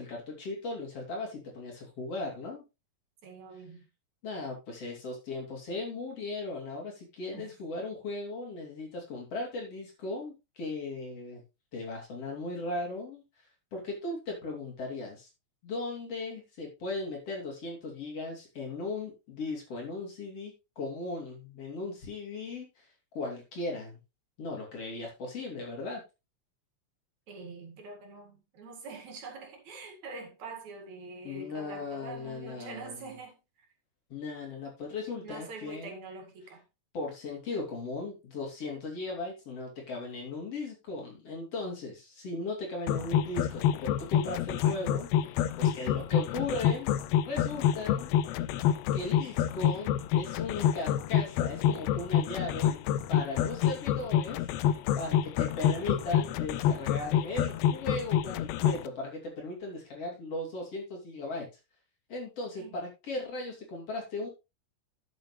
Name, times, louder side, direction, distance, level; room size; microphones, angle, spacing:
voice 1, 0.0-2.6 4.2-11.4 11.7-13.2 13.7-15.3 15.6-22.9 23.1-24.0 24.4-26.0 31.2-33.0 34.1-35.9 36.9-45.1 45.6-46.9 47.3-48.1 48.9-52.8 53.1-54.4 55.0-61.5 62.1-64.3, left 2 dB, 55° left, 4.0 m, -37 dB
voice 2, 3.2-3.9 7.3-7.6 27.3-33.4 35.2-36.6 44.6-44.9 62.6-62.9, right 3 dB, 70° right, 3.4 m, -45 dB
sound 1, 42.9-58.8, left 10 dB, 80° left, 1.5 m, -27 dB
11.5 x 7.3 x 3.2 m
omnidirectional pair, 3.4 m